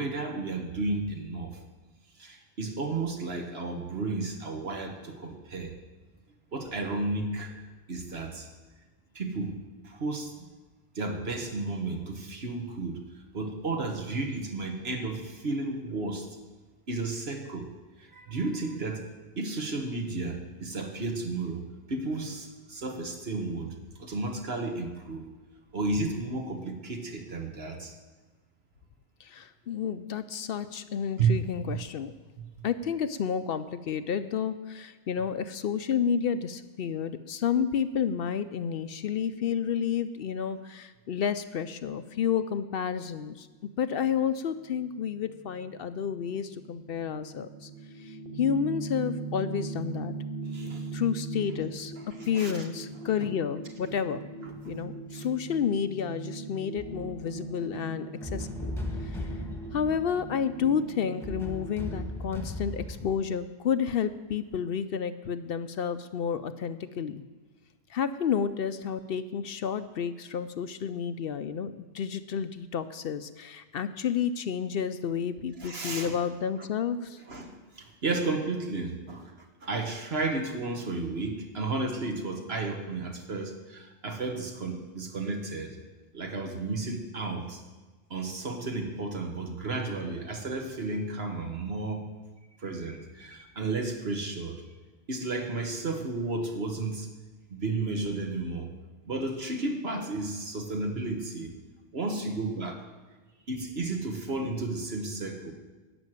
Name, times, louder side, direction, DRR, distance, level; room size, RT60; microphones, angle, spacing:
voice 1, 0.0-1.6 2.2-5.8 6.5-7.5 7.9-8.5 9.1-9.6 9.8-10.5 10.9-13.0 13.3-16.3 16.9-17.7 18.0-19.0 19.4-21.6 21.9-25.3 25.7-27.9 31.2-31.3 50.5-50.9 52.2-52.6 54.4-54.7 55.1-55.3 75.6-76.1 77.3-77.5 77.8-79.3 79.6-85.8 86.1-87.6 88.1-92.1 92.6-94.6 95.1-97.1 97.5-98.7 99.0-101.5 101.9-102.8 103.5-105.5, right 3 dB, 65° right, 3 dB, 1.7 m, -33 dB
voice 2, 29.2-32.1 32.6-47.7 48.0-50.1 50.9-54.2 54.6-58.7 59.0-59.3 59.7-67.2 67.9-77.2, left 7 dB, 65° left, 11 dB, 0.7 m, -30 dB
sound 1, 43.3-62.1, right 3 dB, 25° right, 1.9 m, -40 dB
sound 2, 56.8-63.1, left 1 dB, ahead, 1.2 m, -38 dB
13.0 x 6.3 x 9.2 m, 1.3 s
omnidirectional pair, 1.1 m